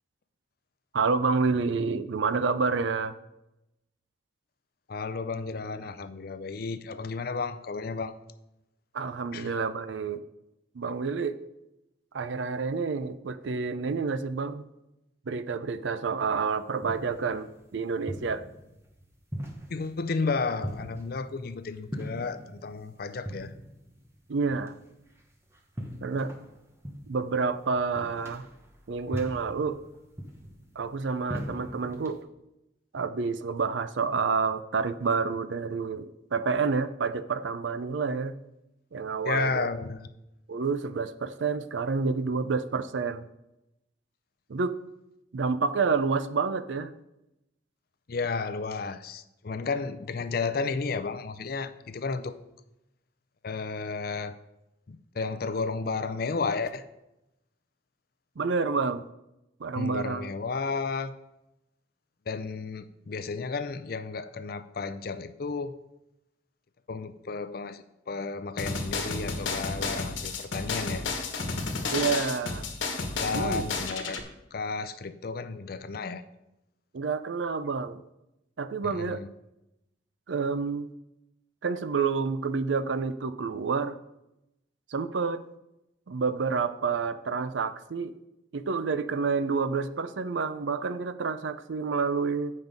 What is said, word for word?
Halo Bang Willy, gimana kabarnya? Halo Bang Jeran, Alhamdulillah baik. Abang gimana Bang? Kabarnya Bang? Alhamdulillah baik. Bang Willy, akhir-akhir ini ngikutin ini nggak sih Bang? Berita-berita soal perpajakan di Indonesia. Ngikutin Bang, Alhamdulillah aku ngikutin juga tentang pajak ya. Iya, karena beberapa minggu yang lalu aku sama teman-temanku habis ngebahas soal tarif baru dari P P N ya, pajak pertambahan nilai ya, yang awalnya Ya, sepuluh sebelas persen, sekarang jadi dua belas persen. Itu dampaknya luas banget ya. ya luas. Cuman kan dengan catatan ini ya Bang, maksudnya itu kan untuk eh, yang tergolong barang mewah ya. Bener bang, Hmm, barang barang-barang. mewah dan biasanya kan yang nggak kena pajak itu kita pem- pe- pengas- pemakaian sendiri atau barang hasil pertanian ya. Ya, Dan cuman kas, kripto kan nggak kena ya. nggak kena bang. Tapi bang ya, Mm-mm. em, kan sebelum kebijakan itu keluar, sempet beberapa transaksi itu udah dikenain dua belas persen bang. Bahkan kita transaksi melalui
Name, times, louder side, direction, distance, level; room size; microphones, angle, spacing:
voice 1, 0.9-3.1 8.9-10.2 10.7-11.4 12.1-14.7 15.3-18.4 24.3-24.7 26.0-26.3 27.1-28.5 28.9-29.8 30.8-32.2 32.9-38.4 38.9-39.7 40.5-43.3 44.5-44.8 45.3-46.9 58.4-59.0 59.6-60.3 71.9-72.7 73.3-73.6 76.9-78.0 78.6-79.2 80.3-80.9 81.6-84.0 84.9-85.4 86.1-88.1 88.5-92.5, right 4 dB, 75° right, 0.5 m, -29 dB
voice 2, 4.9-8.1 9.3-9.5 19.7-23.5 39.2-40.1 48.1-52.4 53.4-54.4 54.9-56.8 59.8-61.1 62.3-65.8 66.9-71.1 73.2-74.2 74.5-76.2 78.8-79.3, left 4 dB, 50° left, 0.5 m, -33 dB
sound 1, 16.3-32.2, equal, 15° right, 0.9 m, -42 dB
sound 2, 68.6-74.2, left 3 dB, 85° left, 1.2 m, -32 dB
8.1 x 5.4 x 5.2 m
head